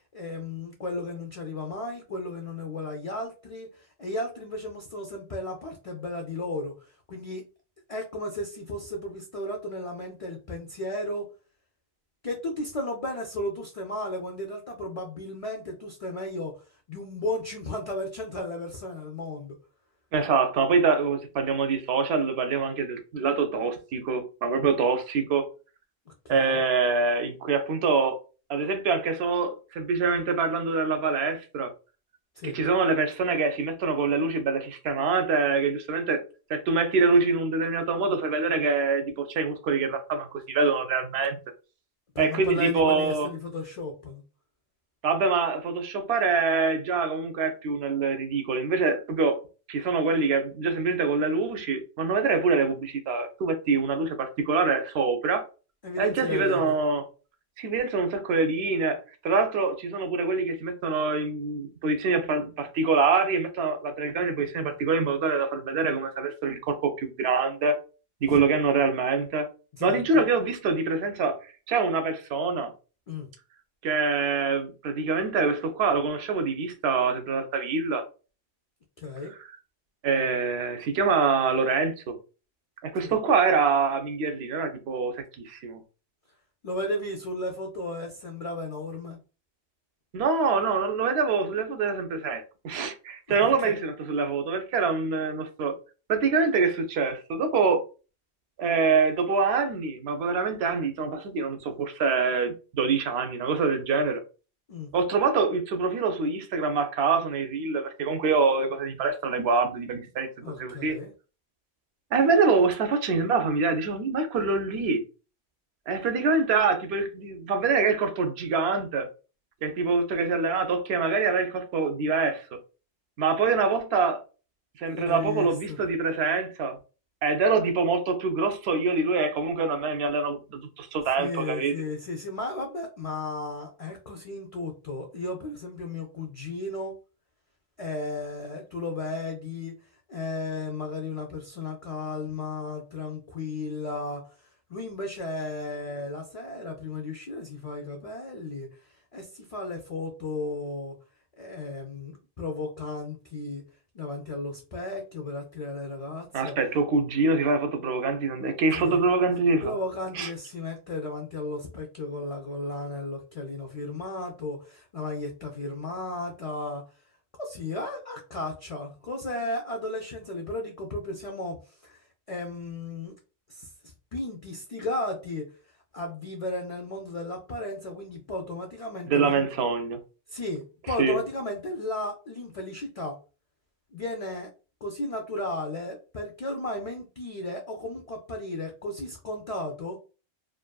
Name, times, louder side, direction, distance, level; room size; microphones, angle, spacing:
voice 1, 0.1-7.4 7.9-11.3 12.2-16.5 16.9-19.6 26.1-26.6 32.4-32.6 42.1-44.2 55.8-56.8 68.2-68.4 69.7-70.3 73.1-73.3 79.0-79.3 83.0-83.2 86.6-89.2 93.4-93.7 104.7-104.9 110.4-111.1 124.9-125.8 131.2-136.9 137.8-139.8 140.1-148.7 149.1-151.0 151.4-153.6 153.9-156.5 158.7-159.0 159.6-166.8 167.4-173.2 173.5-173.7 174.1-175.5 175.9-179.5 180.3-183.2 183.9-184.5 184.8-190.0, left 2 dB, 65° left, 0.3 m, -34 dB
voice 2, 20.1-25.4 26.3-28.2 28.5-31.7 32.4-36.2 36.5-41.4 42.2-43.3 45.0-49.4 49.7-55.4 56.0-57.0 57.6-67.8 68.2-69.5 69.8-72.7 73.8-78.0 79.3-79.4 80.0-82.2 82.8-85.8 90.1-95.8 96.1-97.8 98.6-104.2 104.9-110.3 110.6-111.0 112.1-115.0 115.9-119.1 119.6-122.5 123.2-124.2 124.8-126.8 127.2-131.7 156.3-159.7 160.1-160.3 179.1-180.0 181.0-181.2, right 4 dB, 75° right, 0.8 m, -25 dB
2.5 x 2.5 x 2.2 m
omnidirectional pair, 1.1 m